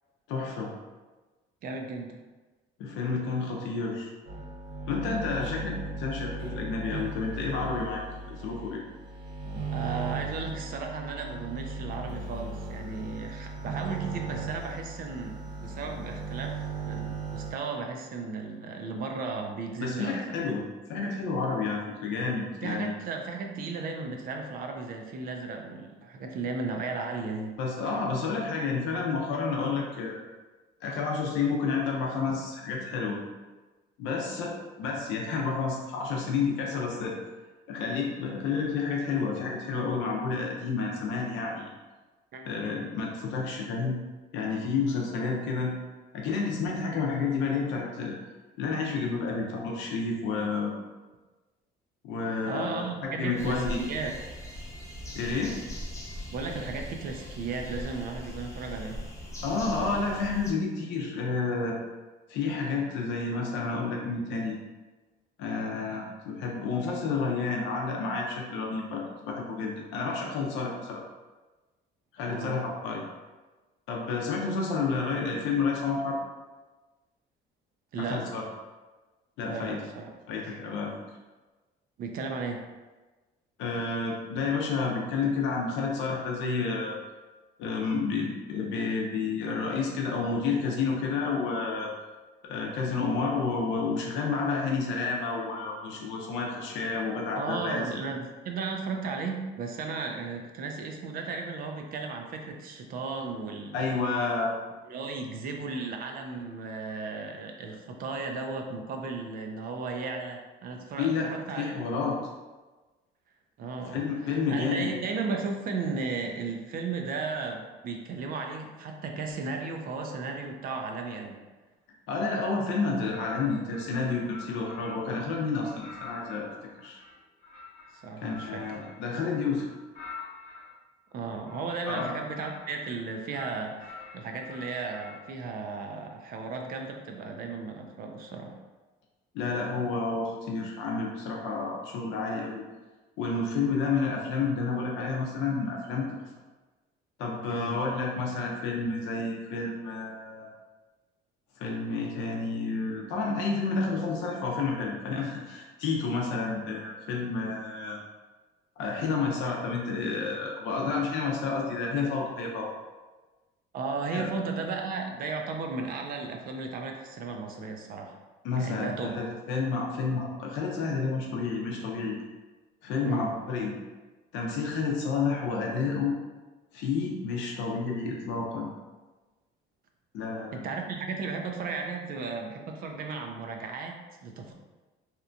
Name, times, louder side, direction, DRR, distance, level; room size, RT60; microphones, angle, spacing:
voice 1, 0.3-0.7 2.8-4.1 4.9-8.8 19.8-22.9 27.6-30.2 30.8-33.2 34.0-34.5 34.8-37.2 37.7-41.7 42.5-44.0 44.3-45.7 46.1-48.2 48.6-50.7 52.0-53.8 55.1-55.6 59.4-61.8 62.3-64.6 65.4-71.0 72.1-73.0 73.9-76.2 78.0-78.4 79.4-79.8 80.3-80.9 83.6-87.0 87.6-91.9 92.4-97.9 103.7-104.5 111.0-111.3 111.6-112.2 113.9-114.9 122.1-126.5 126.8-127.0 128.2-129.7 131.9-132.1 139.3-142.6 143.2-146.1 147.2-150.5 151.6-158.0 158.8-162.7 164.1-164.3 168.4-172.2 172.8-173.7 174.3-176.2 176.7-178.7 180.1-180.7, left 4 dB, 85° left, -1 dB, 0.5 m, -30 dB
voice 2, 1.6-2.2 9.7-20.1 22.6-27.6 42.3-42.5 52.5-54.1 56.3-59.0 72.2-72.6 77.9-78.2 79.5-80.1 82.0-82.6 97.4-103.8 104.8-111.6 111.9-112.2 113.6-121.4 127.9-128.8 131.1-138.5 147.5-147.8 163.7-168.1 168.6-169.1 173.0-173.4 180.5-184.5, right 4 dB, 50° right, 3 dB, 0.4 m, -35 dB
sound 1, 4.2-17.5, right 4 dB, 80° right, 0.9 m, -37 dB
sound 2, 53.4-60.5, equal, 15° left, 0.4 m, -40 dB
sound 3, 123.1-125.2 125.6-130.7 131.4-133.0 133.3-135.3, left 5 dB, 45° left, 0.9 m, -46 dB
2.8 x 2.2 x 2.5 m, 1.2 s
cardioid pair, 120°, 18 cm